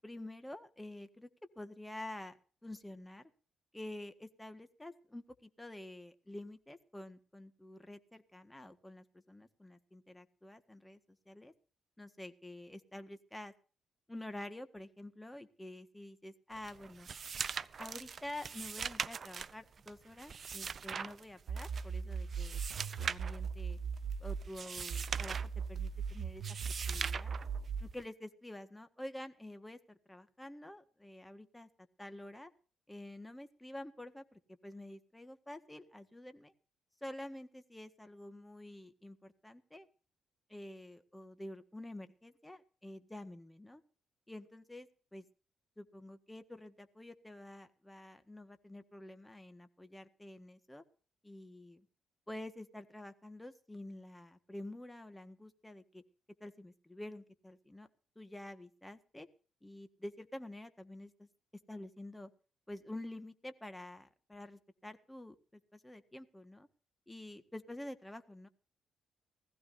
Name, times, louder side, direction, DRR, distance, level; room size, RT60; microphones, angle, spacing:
voice 1, 0.0-1.3 1.5-3.3 3.7-11.0 11.2-11.5 12.0-13.5 14.1-17.1 17.6-22.6 23.0-23.8 24.2-27.3 27.8-31.7 32.0-32.5 32.9-36.5 37.0-39.9 40.5-43.8 44.3-45.3 45.8-50.8 51.2-51.9 52.3-56.0 56.4-57.9 58.1-59.3 59.6-62.3 62.7-66.7 67.1-68.5, left 1 dB, 10° left, 9 dB, 1.7 m, -48 dB
sound 1, 16.5-28.1, right 6 dB, 45° right, 0.6 m, -42 dB
sound 2, 21.5-24.5 24.9-27.9, right 6 dB, 75° right, 2.1 m, -38 dB
20.0 x 15.5 x 2.7 m, 0.39 s
cardioid pair, 90°, 0 cm